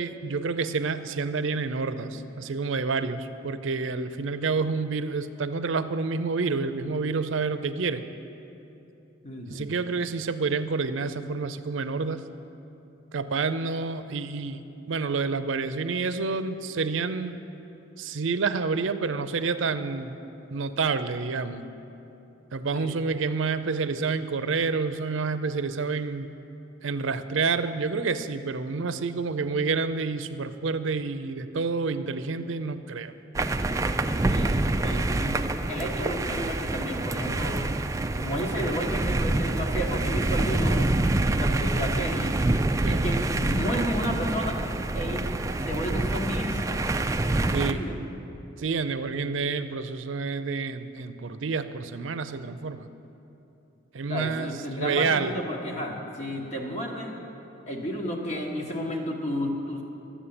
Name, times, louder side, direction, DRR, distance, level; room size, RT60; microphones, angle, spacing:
voice 1, 0.0-8.0 9.5-12.2 13.1-14.6 14.9-17.4 18.0-20.2 20.5-21.7 22.5-26.3 26.8-33.1 42.8-43.1 47.5-47.9 48.6-52.9 53.9-55.4, right 4 dB, 80° right, 11 dB, 0.5 m, -28 dB
voice 2, 9.2-9.7 22.7-23.0 34.2-35.4 35.7-37.7 38.2-40.9 41.2-42.4 42.9-44.6 44.9-45.3 45.6-46.8 47.4-48.0 54.1-57.1 57.6-59.8, equal, 35° left, 0 dB, 1.4 m, -32 dB
sound 1, 33.3-47.7, right 2 dB, 15° right, 0.3 m, -26 dB
12.5 x 7.2 x 8.7 m, 3.0 s
head